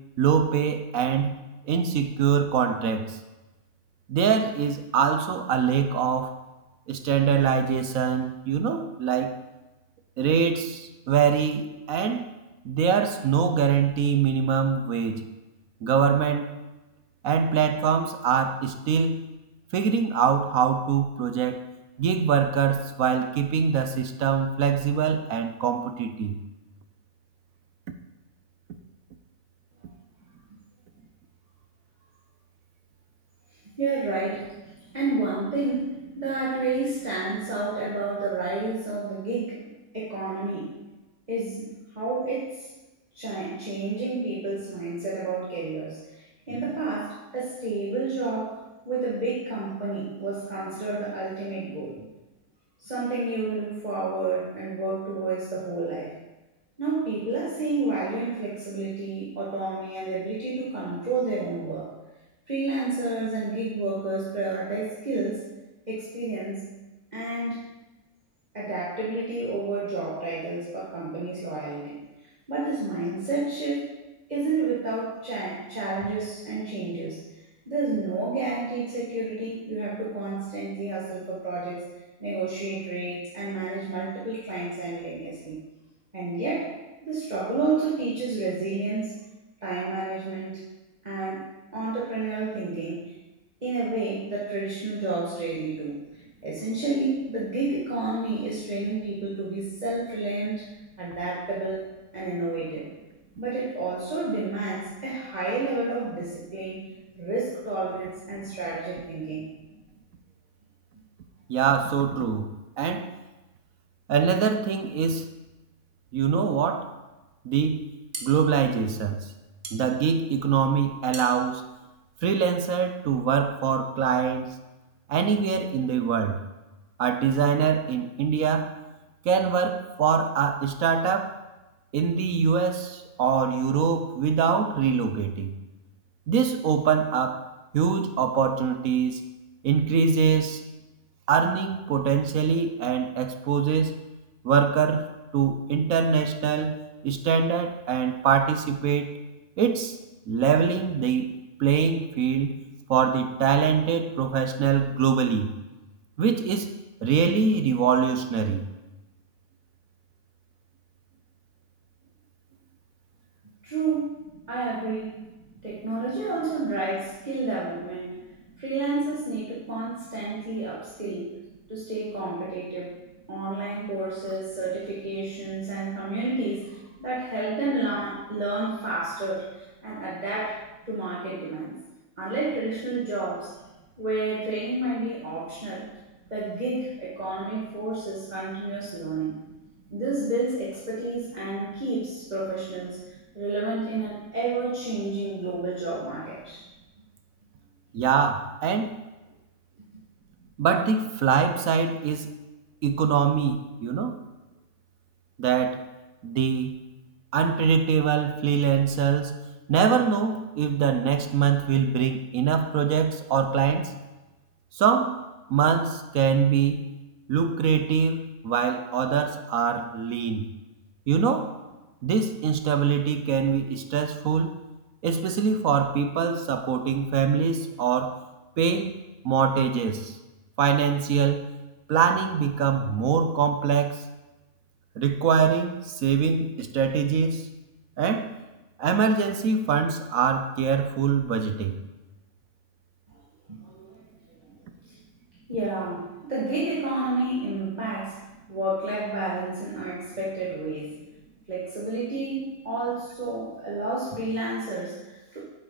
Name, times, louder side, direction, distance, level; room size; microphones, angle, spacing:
voice 1, 0.2-1.3 1.7-3.2 4.1-6.3 6.9-9.4 10.2-12.3 12.6-15.2 15.8-16.5 17.2-19.2 19.7-21.6 22.0-26.4 111.5-112.5 112.8-113.1 114.1-115.3 116.1-116.9 117.4-117.9 118.2-119.3 119.7-121.6 122.2-124.6 125.1-126.4 127.0-128.7 129.2-131.4 131.9-135.5 136.3-137.4 137.7-139.2 139.6-140.6 141.3-144.0 144.4-145.1 145.3-149.2 149.6-150.0 150.3-151.3 151.6-152.5 152.9-155.5 156.2-158.6 197.9-199.0 200.6-202.4 202.8-204.2 205.4-205.8 206.2-206.8 207.3-209.3 209.7-213.9 214.7-215.2 215.5-216.8 217.3-220.5 221.1-221.6 222.0-224.6 225.0-228.2 228.6-230.2 230.6-231.5 231.9-234.0 235.0-237.5 238.0-238.3 238.8-241.8, right 7 dB, 75° right, 1.2 m, -23 dB
voice 2, 33.8-34.5 34.9-40.7 41.3-42.7 43.1-52.0 52.8-56.2 56.8-61.9 62.5-65.4 65.9-66.7 67.1-67.6 68.5-72.0 72.5-74.0 74.3-77.2 77.7-81.8 82.2-85.6 86.1-86.7 87.0-89.1 89.6-90.6 91.0-93.1 93.6-100.7 101.0-102.9 103.4-106.9 107.2-109.5 163.6-164.2 164.5-165.2 165.6-168.3 168.6-171.3 171.7-173.0 173.3-181.8 182.2-183.5 184.0-185.9 186.3-189.4 189.9-196.6 243.1-243.2 243.5-244.0 244.4-244.5 244.9-245.0 245.5-251.0 251.5-255.4, right 3 dB, 30° right, 1.9 m, -30 dB
sound 1, 117.8-122.7, right 3 dB, 50° right, 1.2 m, -42 dB
9.1 x 7.9 x 3.9 m
omnidirectional pair, 1.5 m